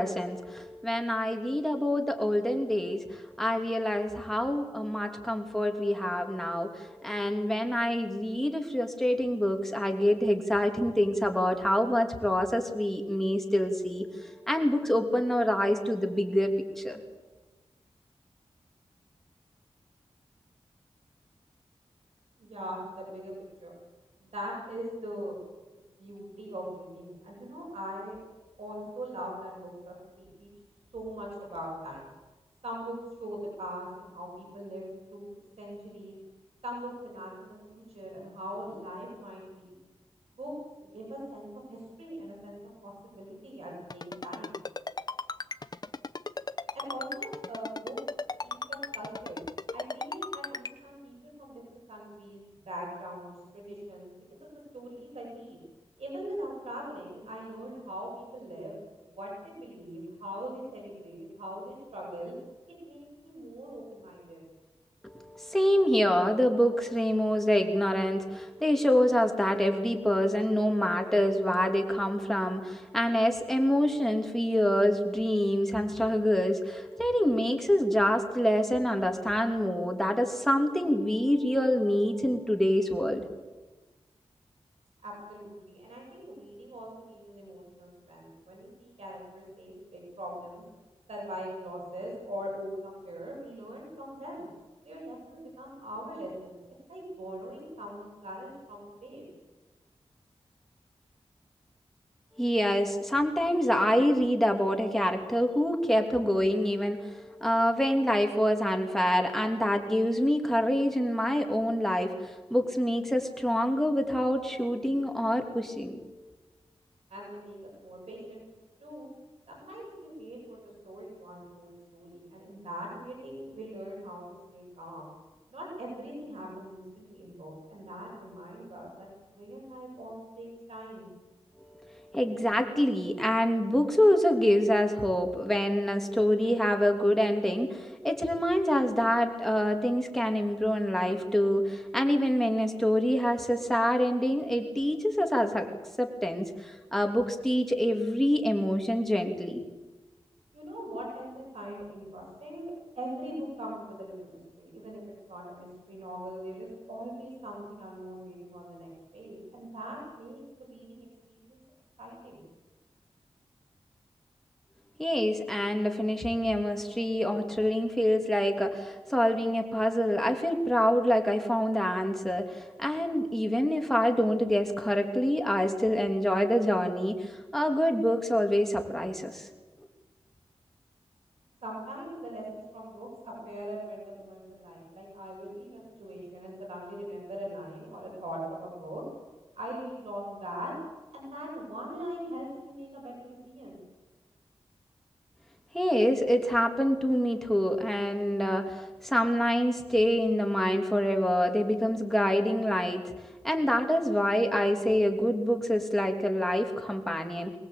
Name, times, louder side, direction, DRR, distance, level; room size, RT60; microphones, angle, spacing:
voice 1, 0.0-17.0 65.0-83.2 102.4-116.3 131.6-145.7 146.0-149.6 165.0-179.5 195.7-203.1 203.4-207.6, equal, 5° left, 3 dB, 3.0 m, -26 dB
voice 2, 22.4-23.3 23.6-23.7 24.2-25.4 25.7-28.2 28.6-30.5 30.9-32.1 32.6-34.8 35.1-36.2 36.6-39.8 40.3-40.5 40.8-44.6 46.7-48.0 48.4-49.4 49.7-55.6 56.0-58.8 59.1-62.3 62.8-64.4 85.0-90.6 91.1-94.5 94.8-96.6 96.9-99.3 117.1-118.4 118.8-119.1 119.5-125.1 125.5-131.1 150.5-155.0 155.3-161.6 162.0-162.4 181.6-189.0 189.5-190.7 191.1-193.8, equal, 85° right, -2 dB, 7.8 m, -41 dB
Ringtone, 43.9-50.7, left 3 dB, 40° left, 0.9 m, -35 dB
23.0 x 20.0 x 8.5 m, 1.2 s
wide cardioid pair, 105°, 11 cm